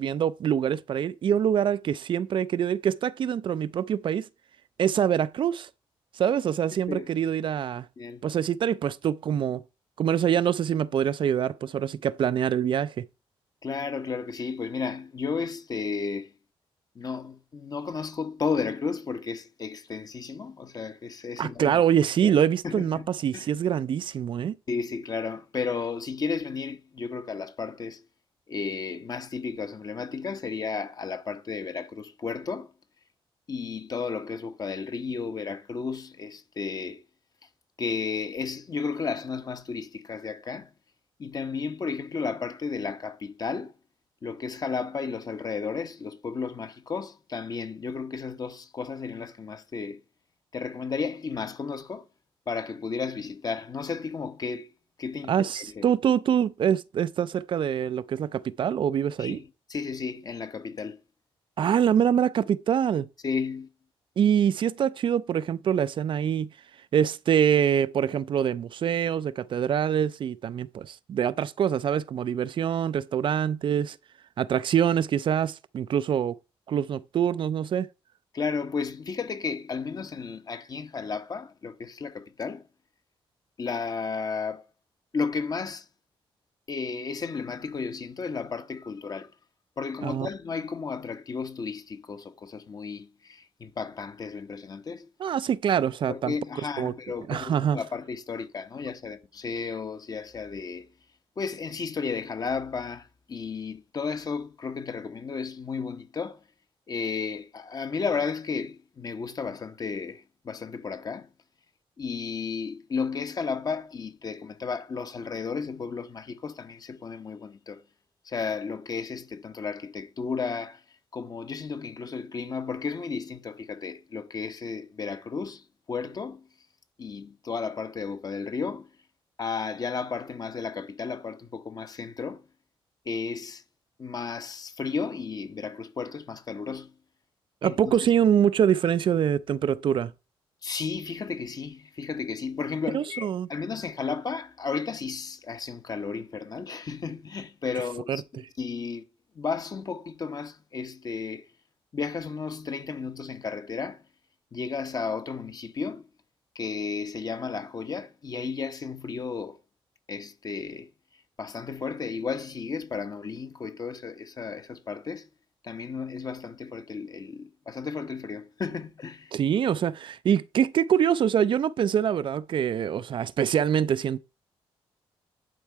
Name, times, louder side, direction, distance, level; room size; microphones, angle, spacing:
voice 1, 0.0-4.3 4.8-5.7 6.2-7.9 8.2-9.6 10.0-13.0 21.4-24.6 55.3-59.4 61.6-63.1 64.2-66.5 66.9-74.0 74.4-76.4 76.7-77.9 90.0-90.3 95.2-96.3 96.8-96.9 97.3-97.8 137.6-140.1 142.9-143.5 148.1-148.2 169.3-174.2, right 9 dB, 55° right, 0.4 m, -25 dB
voice 2, 6.7-7.1 8.0-8.2 13.6-16.3 16.9-21.8 22.2-22.4 22.6-23.0 23.3-23.5 24.7-28.0 28.5-32.7 33.5-37.0 37.8-40.7 41.2-43.7 44.2-50.0 50.5-52.0 52.5-54.7 55.0-55.9 59.2-59.4 59.7-61.0 63.2-63.7 78.3-82.6 83.6-84.6 85.1-85.9 86.7-89.3 89.8-95.1 96.1-100.9 101.4-106.4 106.9-111.3 112.0-117.8 118.2-120.8 121.1-126.5 127.0-128.9 129.4-132.4 133.0-133.6 134.0-136.9 137.6-138.0 140.6-149.0 149.3-151.5 151.9-154.0 154.5-156.1 156.5-159.6 160.1-160.9 161.4-165.3 165.6-169.3, left 5 dB, 40° left, 1.0 m, -33 dB
10.5 x 4.5 x 4.6 m
cardioid pair, 105°, 10 cm